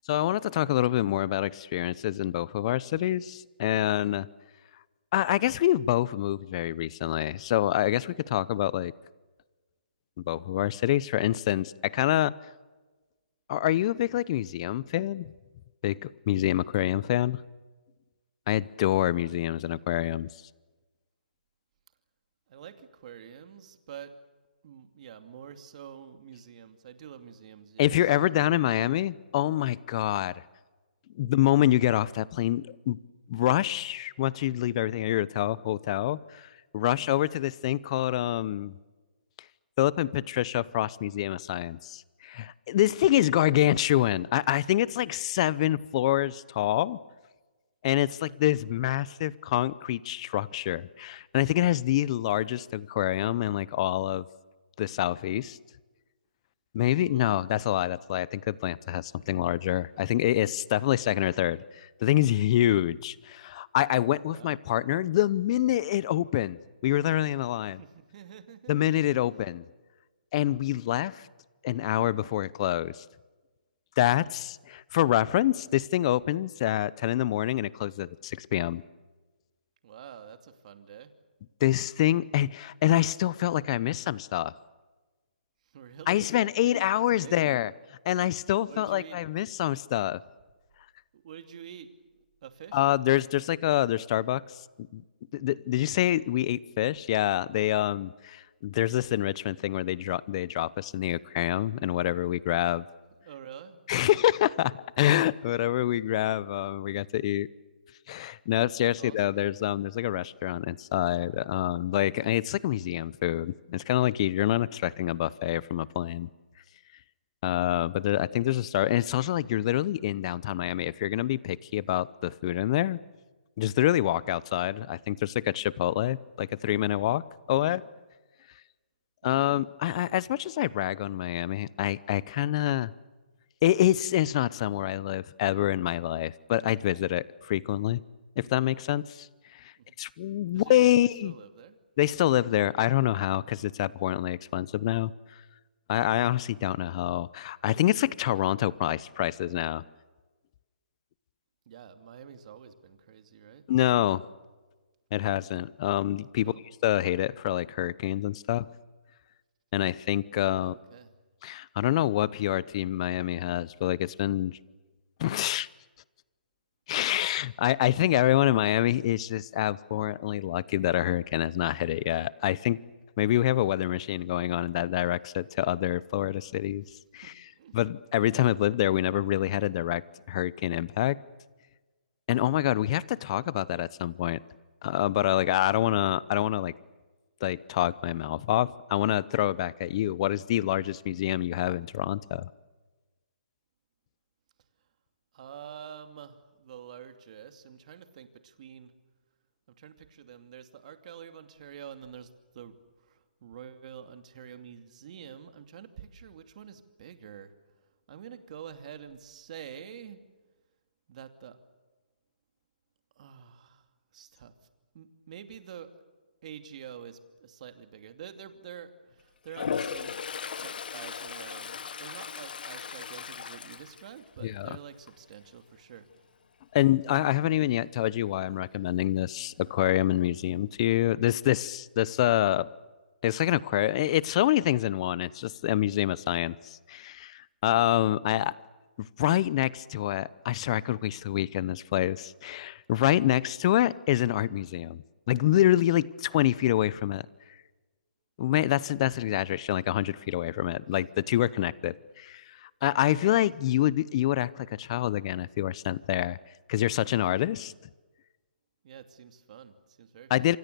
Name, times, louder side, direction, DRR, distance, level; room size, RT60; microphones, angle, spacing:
voice 1, 0.1-4.3 5.1-8.9 10.3-12.3 13.5-15.3 15.8-17.4 18.5-20.3 27.8-30.3 31.1-33.0 33.3-36.5 36.7-38.7 39.8-47.0 47.8-54.2 54.8-55.6 56.7-61.6 62.0-67.8 68.7-69.6 70.3-71.2 71.6-73.0 74.0-78.8 81.6-84.5 86.1-87.7 88.0-90.2 92.7-94.4 94.9-95.0 95.3-102.8 103.9-107.5 108.1-116.3 117.4-123.0 123.6-127.8 129.2-132.9 133.6-138.0 138.4-139.3 140.0-141.3 142.0-145.1 145.9-149.8 153.7-154.2 155.1-156.5 156.8-158.7 159.7-160.7 161.4-164.6 165.2-165.7 166.9-172.8 173.2-176.8 177.1-177.3 177.7-180.0 180.3-181.2 182.3-184.4 184.8-186.7 187.4-192.5 224.4-224.8 226.7-232.7 233.2-236.6 236.9-238.5 239.0-247.3 248.4-256.4 256.7-257.7 260.3-260.6, left 13 dB, 35° left, 21 dB, 0.8 m, -26 dB
voice 2, 22.5-24.1 24.6-28.1 36.9-37.1 57.0-57.3 64.3-64.6 67.8-68.8 69.2-69.3 79.8-81.1 85.7-86.3 86.6-87.6 88.6-89.2 91.1-91.9 92.4-92.9 103.2-103.8 108.8-109.4 127.5-127.8 129.2-129.6 139.8-139.9 140.5-141.8 151.7-153.6 156.4-156.6 160.6-161.1 177.2-177.8 195.3-198.9 199.8-202.3 202.5-202.8 203.1-207.5 208.1-210.2 211.1-211.6 213.2-213.8 214.1-214.5 214.9-216.0 216.4-220.1 220.5-226.1 251.0-251.1 253.2-253.4 257.6-257.8 258.8-260.5, right 8 dB, 45° right, 8 dB, 2.7 m, -47 dB
Toilet flush, 219.5-224.7 225.1-225.4 229.9-230.0 230.3-231.0, left 6 dB, 65° left, 1.4 m, -37 dB
28.0 x 26.0 x 6.9 m, 1.2 s
hypercardioid pair, 150°, 5 cm